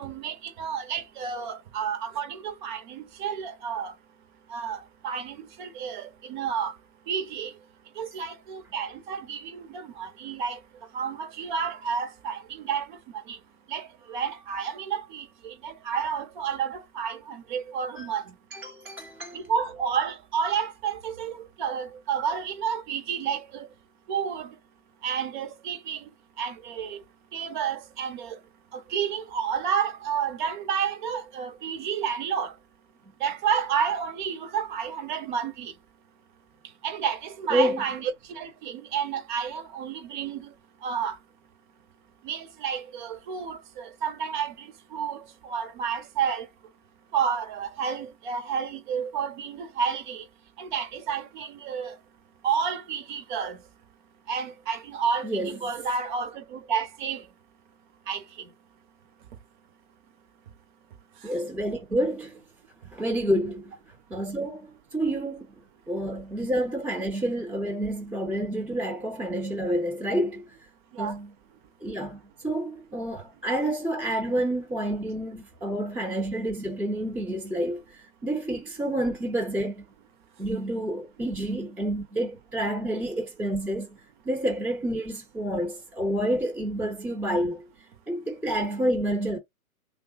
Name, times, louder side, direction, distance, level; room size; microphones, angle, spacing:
voice 1, 0.0-4.0 4.5-13.4 13.7-18.4 19.3-23.7 24.1-24.6 25.0-26.1 26.4-27.0 27.3-28.4 28.7-32.6 33.2-35.8 36.6-41.2 42.2-46.7 47.1-50.3 50.6-52.0 52.4-53.7 54.3-57.3 58.0-58.5 59.3-59.4 61.1-61.4 62.8-63.0 64.1-64.2 70.9-71.2, right 7 dB, 35° right, 0.7 m, -31 dB
voice 2, 18.5-19.5 37.5-37.8 55.2-55.6 61.2-62.4 62.9-63.7 64.1-65.5 65.9-70.4 71.0-71.3 71.8-79.8 80.4-84.0 84.2-87.7 88.1-89.4, right 1 dB, 5° right, 0.3 m, -29 dB
3.2 x 2.0 x 4.0 m
hypercardioid pair, 130°, 45 cm